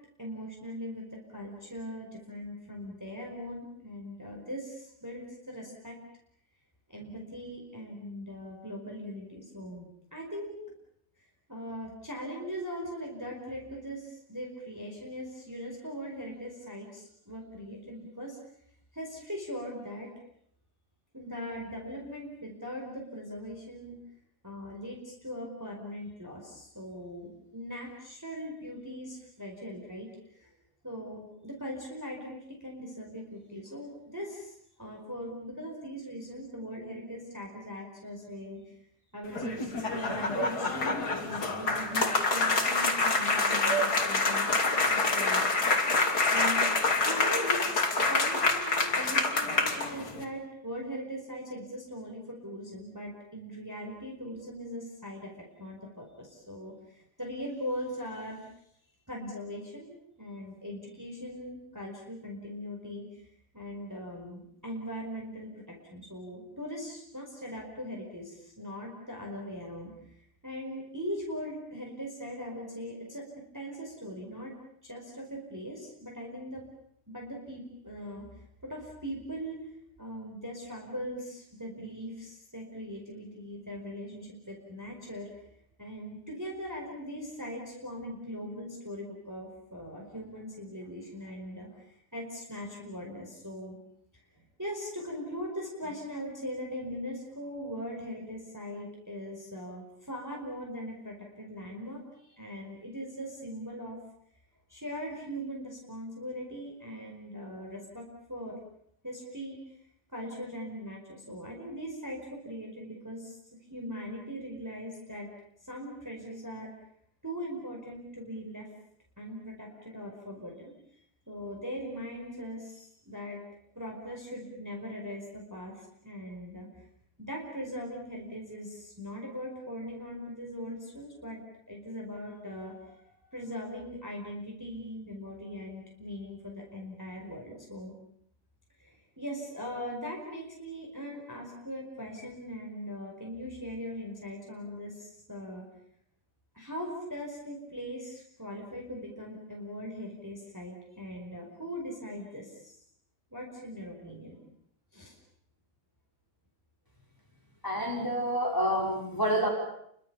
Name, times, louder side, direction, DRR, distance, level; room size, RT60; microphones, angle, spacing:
voice 1, 0.2-6.0 6.9-10.6 11.5-18.4 18.9-20.1 21.1-24.0 24.4-30.5 30.8-38.7 39.1-45.4 46.3-46.6 47.0-55.3 55.6-58.5 59.1-63.1 63.5-69.9 70.4-73.2 73.5-74.5 74.8-76.6 77.1-78.3 78.6-79.7 80.0-85.4 85.8-93.8 94.6-104.0 104.7-108.6 109.0-109.6 110.1-113.4 113.7-115.3 115.6-116.7 117.2-118.7 119.2-120.7 121.3-123.4 123.7-126.7 127.2-131.4 131.7-137.9 138.8-145.6 146.5-152.7 153.3-154.4 154.9-155.2, equal, 5° right, -1 dB, 5.0 m, -40 dB
clapping and laughter, 39.2-50.2, left 3 dB, 45° left, 3.4 m, -27 dB
voice 2, 157.6-159.5, equal, 10° left, 1 dB, 5.6 m, -28 dB
30.0 x 24.5 x 7.1 m, 0.70 s
omnidirectional pair, 2.4 m